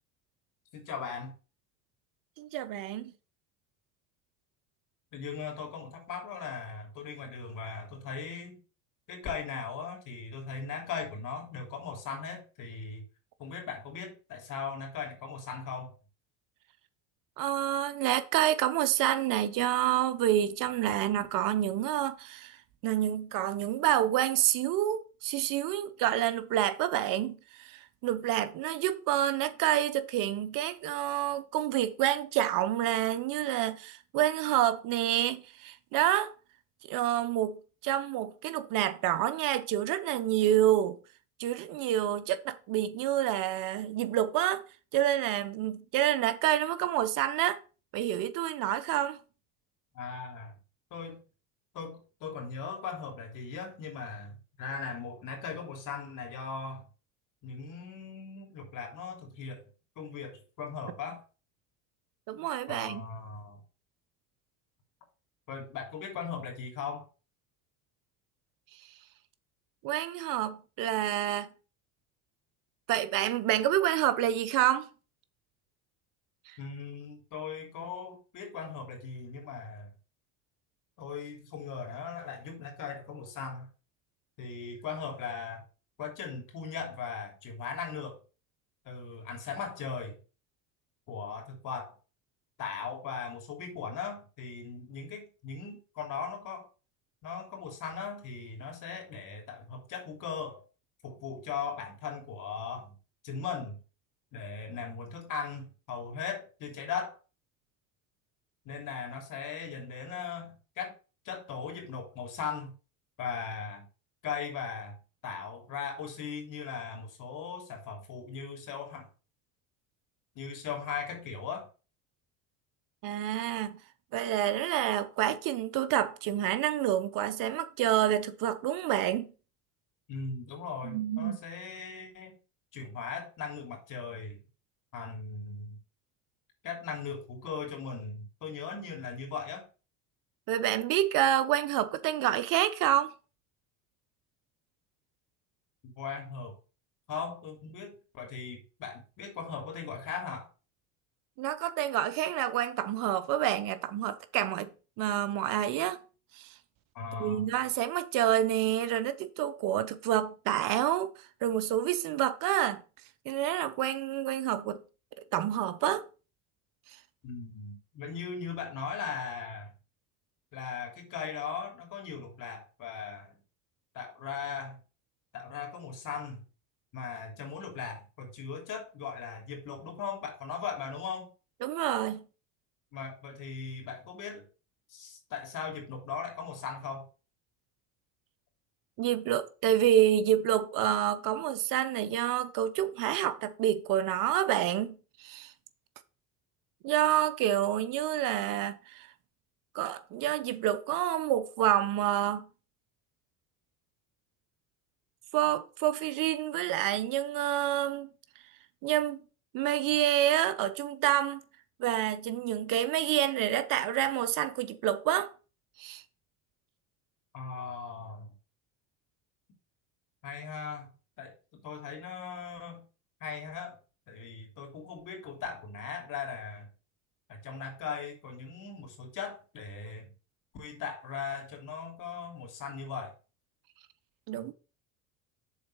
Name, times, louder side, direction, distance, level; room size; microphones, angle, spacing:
voice 1, 0.7-1.3 5.1-8.6 9.1-13.0 13.4-16.0 49.9-50.5 50.9-51.2 51.7-56.9 57.4-59.7 60.0-61.2 62.7-63.6 65.5-67.1 76.6-79.9 81.0-83.7 84.4-85.6 86.0-88.2 88.8-90.2 91.1-92.0 92.6-96.7 97.2-100.6 101.0-102.9 103.2-103.8 104.3-107.2 108.6-110.9 111.2-112.7 113.2-113.9 114.2-115.0 115.2-119.1 120.3-121.7 130.1-132.4 132.7-134.4 134.9-135.8 136.6-139.7 145.8-146.6 147.1-150.5 156.9-157.4 167.2-169.7 170.5-173.3 173.9-174.8 175.3-176.5 176.9-181.3 182.9-184.5 184.9-187.1 217.3-218.3 220.2-222.8 223.2-223.8 224.1-226.7 227.3-230.1 230.5-233.1, left 6 dB, 55° left, 3.1 m, -38 dB
voice 2, 2.4-3.1 17.4-22.6 22.8-36.3 36.9-41.0 41.4-44.6 44.9-47.6 47.9-49.2 62.3-63.0 69.8-71.5 72.9-74.9 76.5-76.6 123.0-123.8 124.1-129.3 130.8-131.4 140.5-143.1 151.4-156.0 156.4-156.5 157.2-161.1 161.4-162.8 163.2-164.8 165.3-166.0 181.6-182.2 189.0-195.5 196.8-199.1 199.7-202.5 205.3-208.1 208.8-209.2 209.5-211.4 211.8-215.3 215.8-216.0 234.3-234.5, right 12 dB, 60° right, 0.9 m, -28 dB
7.0 x 4.1 x 6.2 m
supercardioid pair, 90°, 37 cm